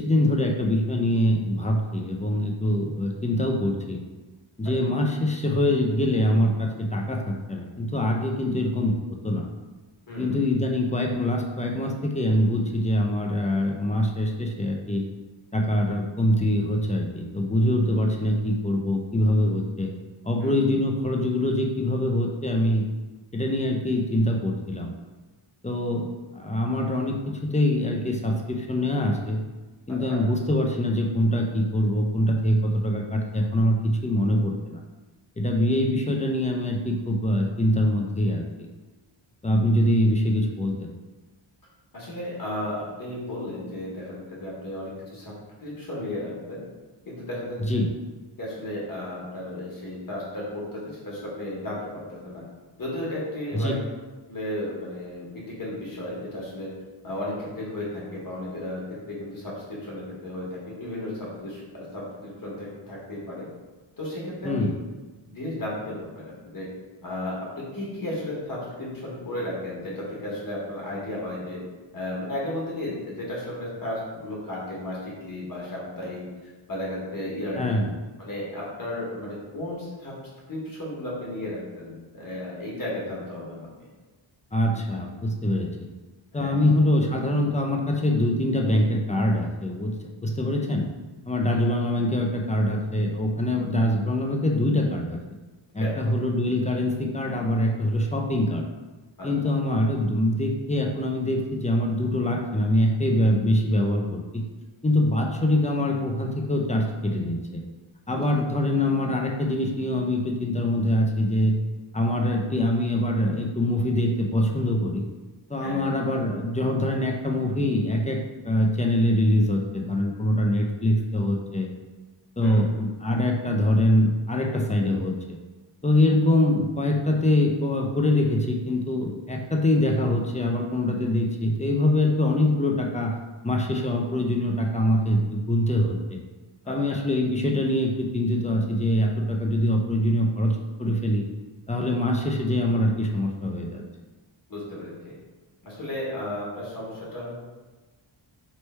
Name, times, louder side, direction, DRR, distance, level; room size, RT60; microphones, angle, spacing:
voice 1, 0.0-4.0 4.6-9.0 9.2-9.5 10.2-15.0 15.5-19.9 20.2-22.8 23.3-24.9 25.6-29.4 29.9-34.8 35.4-38.7 39.4-40.9 47.6-47.9 53.5-53.7 64.4-64.7 77.6-77.9 84.5-85.9 86.3-89.9 90.2-90.9 91.2-95.2 95.7-98.7 99.2-104.4 104.8-107.6 108.1-111.5 111.9-115.0 115.5-121.7 122.4-125.4 125.8-133.1 133.4-136.2 136.7-141.2 141.7-143.8, left 1 dB, 15° left, 1 dB, 0.3 m, -24 dB
voice 2, 10.1-10.4 20.4-20.5 29.9-30.0 41.9-45.3 45.6-46.6 47.1-47.8 48.4-52.4 52.8-53.8 54.3-56.7 57.0-63.5 64.0-64.7 65.3-66.7 67.0-71.6 71.9-76.2 76.7-77.8 78.2-80.2 80.5-83.7 86.3-86.6 95.8-96.0 99.2-99.3 108.1-108.2 115.6-115.8 122.4-122.6 136.6-136.8 144.5-145.2 145.6-147.4, left 1 dB, 45° left, -5 dB, 1.2 m, -34 dB
3.3 x 3.1 x 4.2 m, 1.2 s
wide cardioid pair, 120°, 50 cm